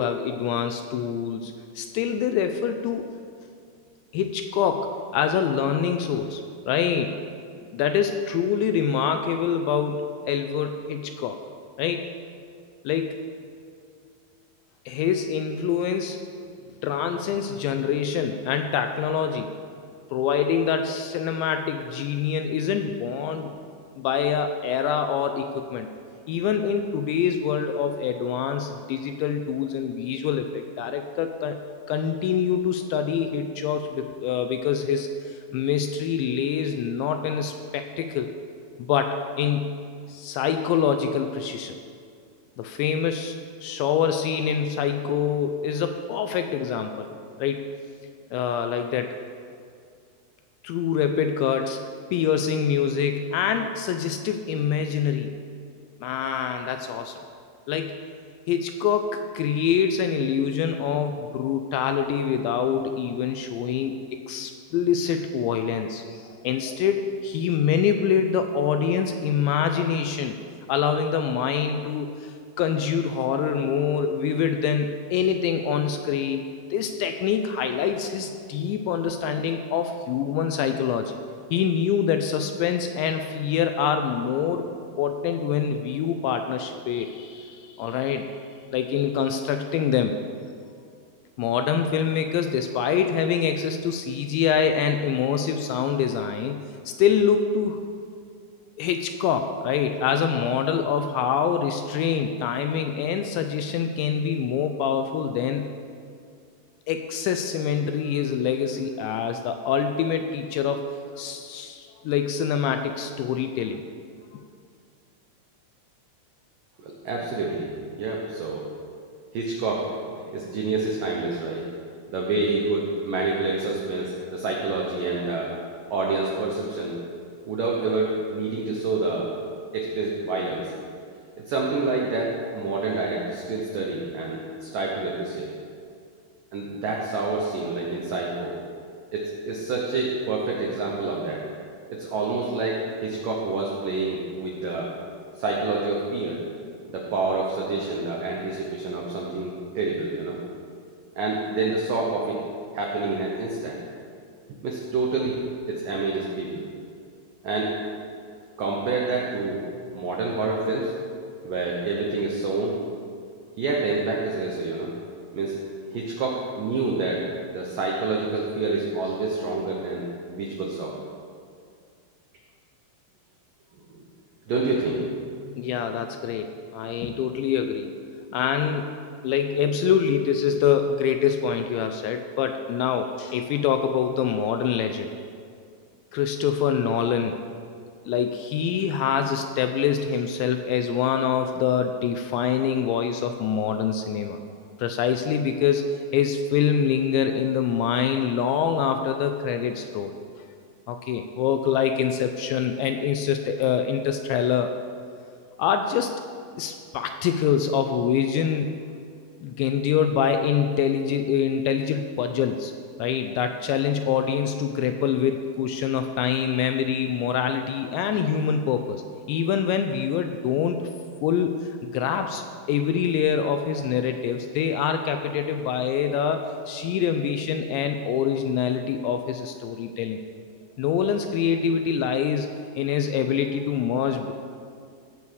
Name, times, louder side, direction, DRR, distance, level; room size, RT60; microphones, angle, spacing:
voice 1, 0.0-3.1 4.1-7.1 7.7-11.4 11.8-12.0 12.8-13.1 14.9-16.2 16.8-19.5 20.1-23.5 24.0-25.9 26.3-31.6 31.9-38.3 38.9-39.7 40.1-41.8 42.6-43.4 43.6-47.1 47.4-47.6 48.3-49.2 50.6-51.8 52.1-55.3 56.0-57.2 57.7-58.0 58.5-63.9 64.3-70.4 70.7-76.4 76.7-81.2 81.5-84.6 85.0-88.3 88.7-90.2 91.4-96.6 96.9-97.8 98.8-105.7 106.9-110.9 111.1-113.8 175.0-175.1 175.4-177.9 178.3-178.9 179.2-185.1 186.1-187.4 188.1-194.4 194.8-200.5 200.9-204.7 205.6-206.1 206.6-209.0 209.4-212.7 213.0-219.0 219.3-220.9 221.2-230.3 230.8-232.5 232.7-234.3, left 8 dB, 85° left, 7 dB, 2.6 m, -25 dB
voice 2, 116.8-118.7 119.3-121.7 122.1-125.5 125.9-127.0 127.5-129.3 129.7-130.7 131.5-135.5 136.5-138.5 139.1-141.4 141.9-144.9 145.4-146.4 146.9-150.4 151.2-152.4 152.7-153.8 154.6-155.4 155.7-156.6 157.4-157.7 158.6-159.6 159.9-161.0 161.4-162.8 163.6-164.9 165.3-165.6 165.9-167.2 167.5-170.1 170.3-170.9 173.9-174.0 174.5-175.0, right 3 dB, 85° right, -2 dB, 1.9 m, -27 dB
16.5 x 6.9 x 4.7 m, 2.2 s
omnidirectional pair, 5.5 m